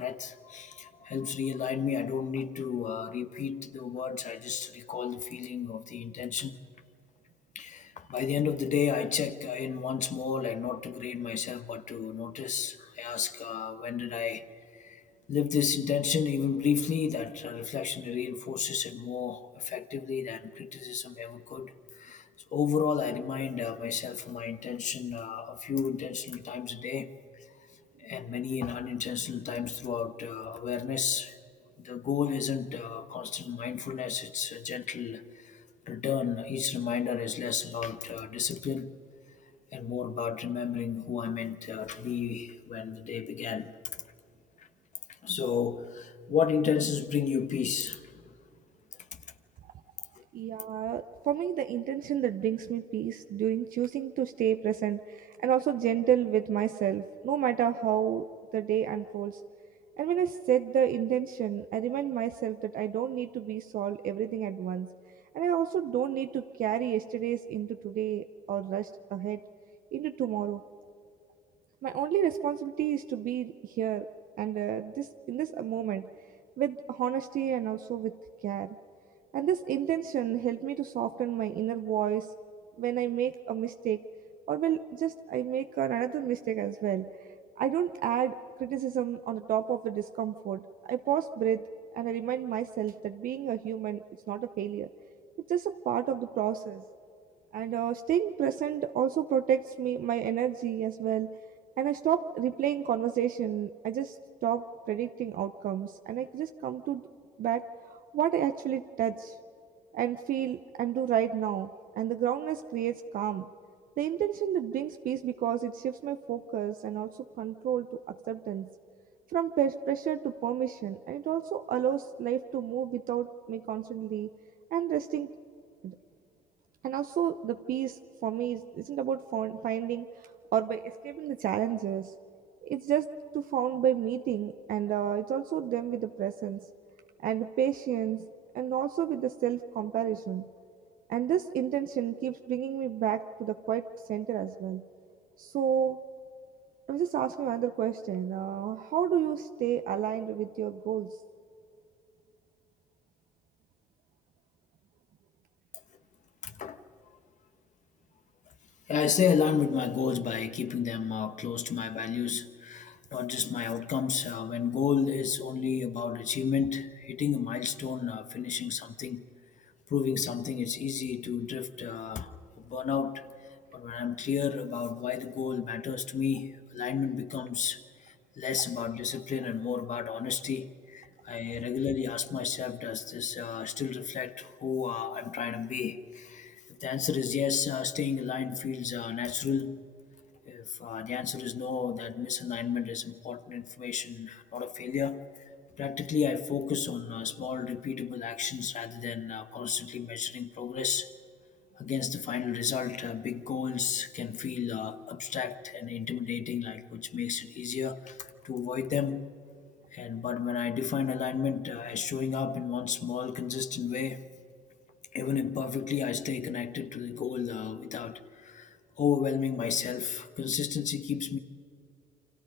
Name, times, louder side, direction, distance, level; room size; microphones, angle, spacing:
voice 1, 0.0-6.6 7.5-14.5 14.7-15.0 15.3-27.2 28.0-31.4 31.8-39.0 39.7-44.0 44.6-44.7 45.2-48.3 156.4-156.8 158.9-169.2 169.9-173.3 173.7-189.9 190.5-195.4 195.8-201.1 201.8-209.4 209.9-214.2 215.1-221.4, left 7 dB, 50° left, 1.3 m, -32 dB
voice 2, 50.3-58.2 58.5-59.4 60.0-64.9 65.3-69.4 69.9-70.6 71.8-74.1 74.4-76.1 76.6-78.1 78.4-78.8 79.3-82.3 82.8-84.0 84.5-87.1 87.6-91.6 91.9-94.9 95.5-96.8 97.5-101.3 101.8-107.0 107.4-107.6 107.9-109.4 109.9-111.7 112.0-113.5 114.0-118.7 119.3-124.3 124.7-125.3 125.8-125.9 126.8-132.1 132.6-133.1 133.3-136.7 137.2-138.2 138.5-140.5 141.1-144.8 145.4-146.0 146.9-151.2, right 10 dB, 65° right, 0.8 m, -30 dB
29.5 x 25.0 x 5.3 m
supercardioid pair, 80°, 16 cm